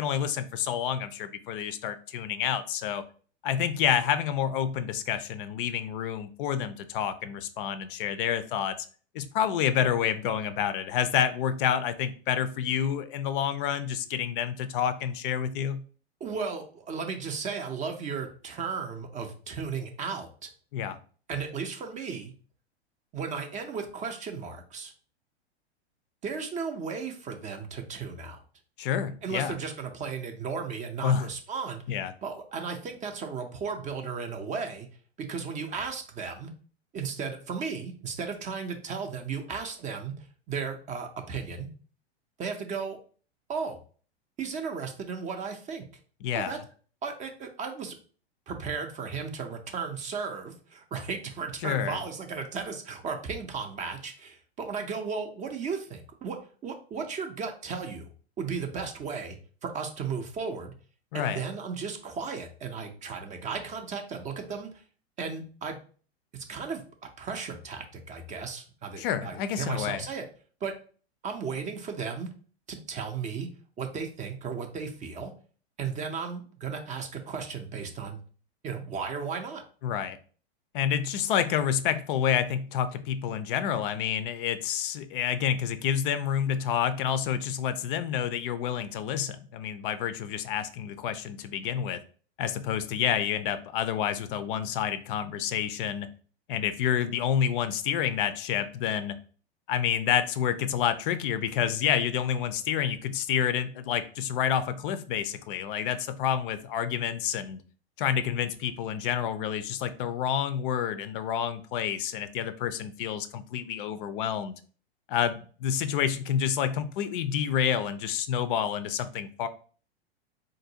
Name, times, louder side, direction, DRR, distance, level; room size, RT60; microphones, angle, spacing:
voice 1, 0.0-3.0 3.4-8.8 9.1-15.8 20.7-21.0 28.8-29.5 31.0-31.3 31.9-32.1 46.2-46.6 51.6-52.0 61.1-61.4 69.0-70.0 79.8-80.2 80.7-92.0 92.4-96.1 96.5-99.2 99.7-107.6 108.0-114.5 115.1-119.5, left 9 dB, 55° left, 12 dB, 0.4 m, -28 dB
voice 2, 16.2-20.5 21.3-22.3 23.1-24.9 26.2-28.4 29.2-31.8 32.2-34.9 35.2-36.5 36.9-41.7 42.4-43.0 43.5-43.8 44.4-45.8 46.3-46.6 47.0-48.0 48.5-56.4 56.6-58.1 58.4-59.4 59.6-60.7 61.1-64.7 65.2-65.8 66.3-66.8 67.2-70.3 70.6-70.7 71.2-72.3 72.7-73.5 73.8-75.3 75.8-78.2 78.6-79.6, right 5 dB, 25° right, 5 dB, 0.5 m, -35 dB
3.8 x 2.5 x 2.7 m, 0.41 s
hypercardioid pair, 105°, 33 cm